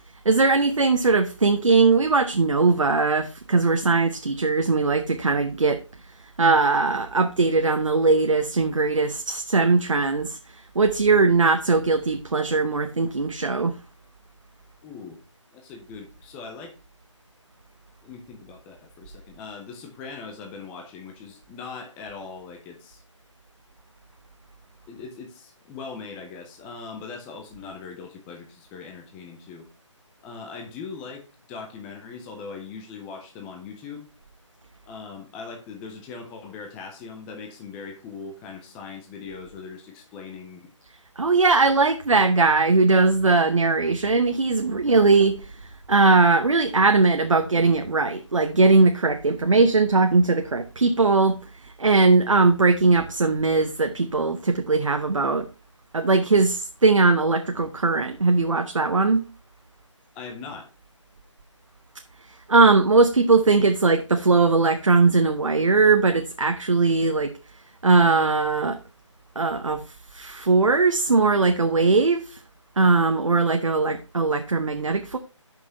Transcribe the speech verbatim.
Is there anything sort of thinking? We watch Nova because we're science teachers and we like to kind of get uh, updated on the latest and greatest STEM trends. What's your not so guilty pleasure, more thinking show? Ooh, that's a good. So I like. Let me think about that for a second. Uh, The Sopranos I've been watching, which is not at all like it's. It, it's it's well made, I guess. Um, but that's also not a very guilty pleasure because it's very entertaining too. Uh, I do like documentaries, although I usually watch them on YouTube. Um, I like the, there's a channel called Veritasium that makes some very cool kind of science videos where they're just explaining. Oh yeah, I like that guy who does the narration. He's really, uh, really adamant about getting it right, like getting the correct information, talking to the correct people, and um, breaking up some myths that people typically have about, like his thing on electrical current. Have you watched that one? I have not. Um, most people think it's like the flow of electrons in a wire, but it's actually like uh, a, a force, more like a wave, um, or like a like electromagnetic force.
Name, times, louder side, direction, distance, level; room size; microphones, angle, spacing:
voice 1, 0.2-5.8 6.4-10.4 10.7-13.7 41.2-45.4 45.9-51.4 51.8-55.5 55.9-59.3 62.5-67.3 67.8-68.8 69.4-69.8 70.1-72.4 72.8-75.2, right 3 dB, 75° right, 0.9 m, -20 dB
voice 2, 14.8-15.2 15.5-16.7 18.0-23.0 24.9-29.7 30.2-34.1 34.9-40.7 60.2-60.7, left 5 dB, 5° left, 0.5 m, -40 dB
6.1 x 5.8 x 5.4 m
figure-of-eight pair, 155°, 16 cm